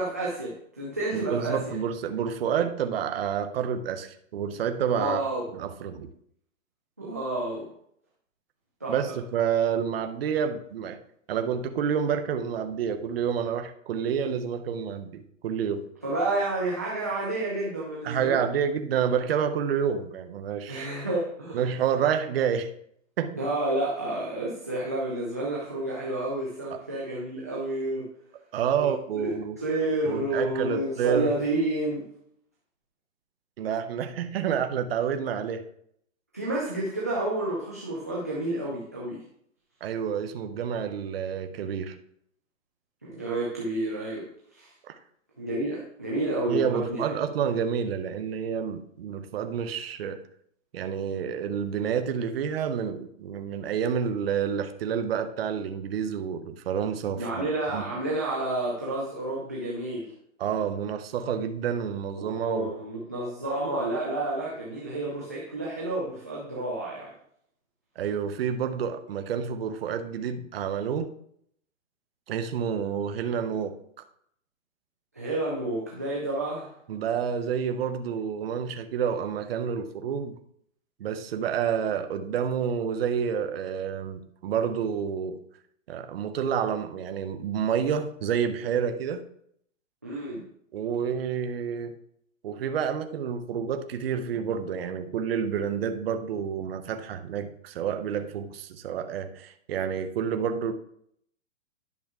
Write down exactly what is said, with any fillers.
في آسيا تنتين تبقى في بالظبط، آسيا. بورس... بورفؤاد تبع آه، قارة آسيا، وبورسعيد تبع واو. أفريقيا. واو. بس تحفة. فالمعدية ب- أنا كنت كل يوم بركب المعدية، كل يوم أنا رايح الكلية لازم أركب المعدية كل يوم. فبقى يعني حاجة عادية جدا بالنسبة حاجة لك. عادية جدا، أنا بركبها كل يوم، يعني مش مش حوار رايح جاي. اه لا، بس احنا بالنسبة لنا خروجة حلوة أوي، السمك فيها جميل أوي، اه و... وطير ونأكل الطير. وصيادين. لا احنا احنا احنا اتعودنا عليه. في مسجد كده أول ما تخش من فؤاد جميل أوي أوي. ايوه، اسمه الجامع الكبير. جميل كبير، أيوة. جميلة جميلة أوي هي بورفؤاد ومبني. اصلا جميله، لان هي بورفؤاد مش يعني البنايات اللي فيها من من ايام ال- الاحتلال بقى بتاع الانجليز وفرنسا ف عاملينها عاملينها على طراز أوروبي جميل. اه منسقه جدا ومنظمه و... ومتنظمة، لا لا لا، جميلة، هي بورسعيد كلها حلوة وبورفؤاد روعة يعني. ايوه، في برضو مكان في بورفؤاد جديد عملوه اسمه هيلان ووك. هيلان ووك ده ايه ده بقى؟ ده زي برضو ممشى كده أو مكان للخروج، بس بقى قدامه زي آه، برضو آه، مطل على يعني مية زي بحيرة كده امم. و... وفي بقى أماكن للخروجات كتير فيه برضو، يعني كل البراندات برضو ما فاتحة هناك، سواء بلاك فوكس سواء يعني كل برضو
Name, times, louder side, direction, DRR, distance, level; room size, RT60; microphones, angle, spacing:
voice 1, 0.0-1.8 4.9-5.4 7.0-7.7 8.8-9.1 16.0-18.4 20.7-21.6 23.3-28.1 28.7-32.1 36.3-39.2 43.0-44.3 44.5-44.7 45.4-47.1 57.1-60.1 62.2-67.1 75.1-76.7 90.0-90.4, right 2 dB, 15° right, -5 dB, 0.4 m, -30 dB
voice 2, 1.1-5.2 5.5-6.1 8.9-11.0 11.3-15.9 18.0-20.9 21.5-22.7 23.2-23.4 26.7-26.8 28.5-29.6 30.1-31.3 33.6-35.6 39.8-42.0 44.8-44.9 46.5-50.2 50.7-57.5 57.7-57.8 60.4-62.7 68.0-71.1 72.3-73.8 76.9-80.4 81.0-85.4 85.9-89.2 90.7-92.0 92.4-100.7, right 7 dB, 45° right, 8 dB, 0.9 m, -29 dB
10.5 x 5.8 x 3.6 m, 0.69 s
hypercardioid pair, 160°, 40 cm